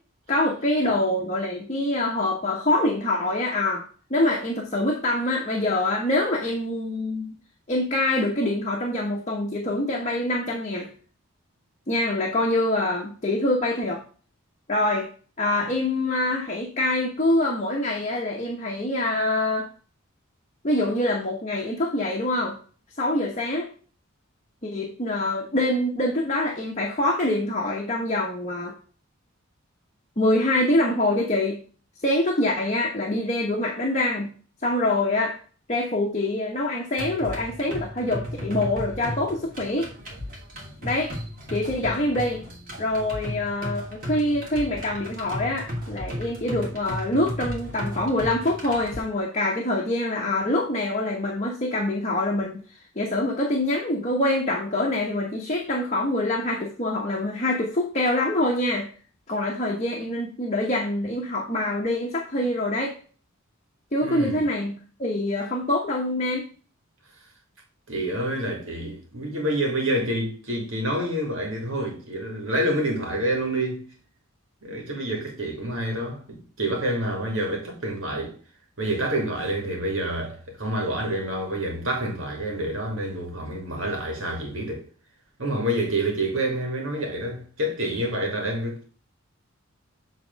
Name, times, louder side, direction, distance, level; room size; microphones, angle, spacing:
voice 1, 0.3-7.3 7.7-10.9 11.9-14.0 14.7-15.1 15.4-19.7 20.6-22.6 23.0-23.7 24.6-28.7 30.2-31.6 32.0-34.3 34.6-35.4 35.7-39.9 40.8-41.1 41.5-42.4 42.8-52.6 53.0-58.9 59.3-62.9 63.9-64.7 65.0-66.4, left 1 dB, 35° left, 1.0 m, -25 dB
sound 1, 37.0-49.0, equal, 40° right, 2.3 m, -35 dB
voice 2, 64.0-64.4 67.9-73.9 74.6-78.3 78.8-84.9 85.4-88.8, right 1 dB, 70° right, 2.2 m, -28 dB
7.7 x 3.7 x 5.2 m
head